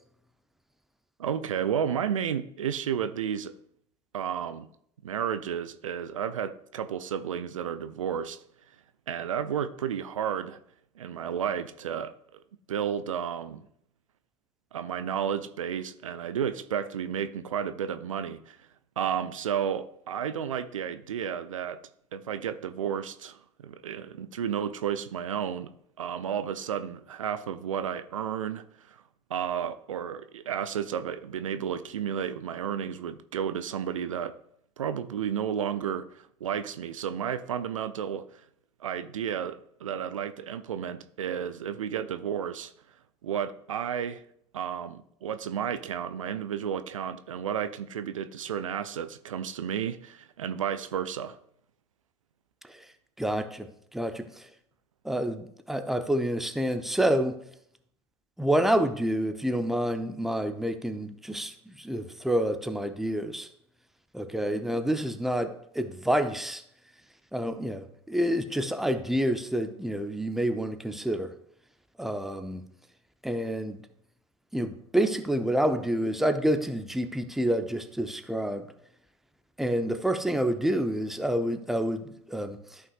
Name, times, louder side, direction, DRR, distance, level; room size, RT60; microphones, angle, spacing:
voice 1, 1.2-3.5 4.1-4.7 5.0-8.4 9.1-10.6 11.0-12.4 12.7-13.6 14.7-18.6 19.0-21.8 22.1-25.7 26.0-29.0 29.3-34.3 34.8-38.4 38.8-42.7 43.2-44.2 44.5-51.4, right 8 dB, 80° right, 12 dB, 0.4 m, -32 dB
voice 2, 53.2-54.5 55.0-57.4 58.4-63.5 64.1-66.6 67.3-71.3 72.0-72.6 73.2-73.8 74.5-78.7 79.6-82.8, right 1 dB, ahead, 9 dB, 0.7 m, -28 dB
13.5 x 5.6 x 2.4 m, 0.70 s
figure-of-eight pair, 70°, 17 cm